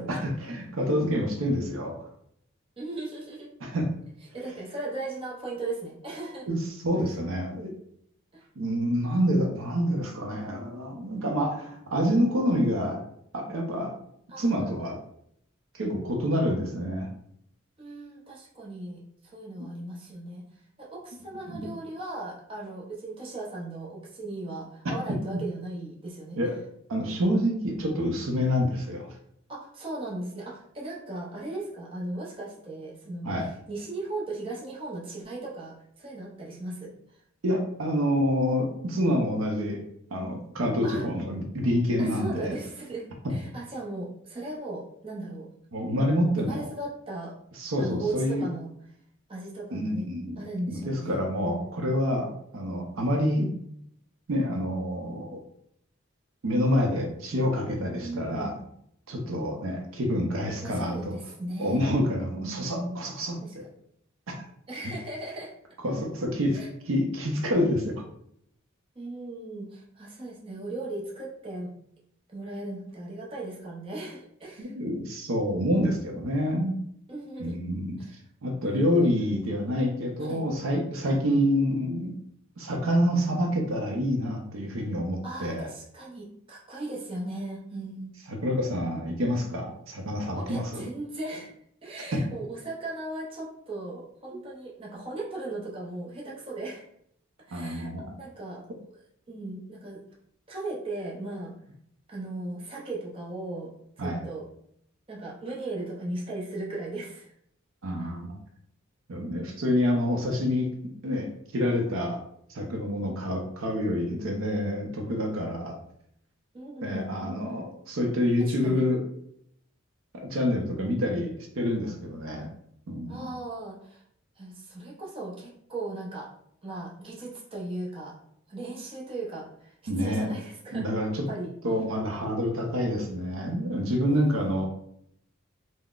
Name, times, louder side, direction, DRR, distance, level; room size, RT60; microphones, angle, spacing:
voice 1, 0.0-2.0 3.6-3.9 6.5-7.7 8.6-13.0 13.3-13.9 14.4-15.0 15.7-17.1 21.5-21.7 25.3-25.4 26.4-26.6 26.9-29.1 33.2-33.5 37.4-39.8 40.1-42.6 43.2-43.4 45.7-46.7 47.6-48.5 49.7-50.4 50.7-53.5 54.3-55.4 56.4-58.5 59.1-61.2 61.6-63.6 64.8-64.9 65.8-66.6 66.9-68.0 74.6-76.8 77.4-78.0 78.4-82.1 82.6-85.7 88.3-90.8 92.1-92.2 97.5-98.2 104.0-104.2 107.8-108.4 109.1-112.2 112.5-115.8 116.8-119.0 120.1-122.5 122.9-123.3 129.9-130.3 130.7-131.3 131.6-134.7, equal, 75° right, 2 dB, 0.5 m, -27 dB
voice 2, 0.9-1.3 2.8-3.5 4.3-6.5 8.3-8.5 14.3-14.5 17.8-20.4 20.8-26.4 29.5-36.9 40.8-41.1 42.0-45.5 46.3-47.4 47.8-48.7 49.3-50.1 50.4-51.3 58.0-58.5 60.6-61.8 62.3-63.0 63.4-63.5 64.7-65.5 66.5-66.7 69.0-71.7 72.3-74.7 77.1-77.6 78.0-78.2 78.6-79.1 80.2-80.4 85.2-88.1 90.5-91.5 91.8-96.8 97.5-97.9 98.2-98.7 99.3-100.0 100.5-101.5 102.1-104.5 105.1-107.3 107.9-108.1 115.0-115.4 116.5-117.0 118.4-118.8 123.1-124.0 124.4-126.3 126.6-128.2 128.5-130.9 131.3-131.5 134.1-134.7, right 2 dB, 25° right, -4 dB, 0.5 m, -37 dB
3.7 x 2.0 x 2.3 m, 0.70 s
head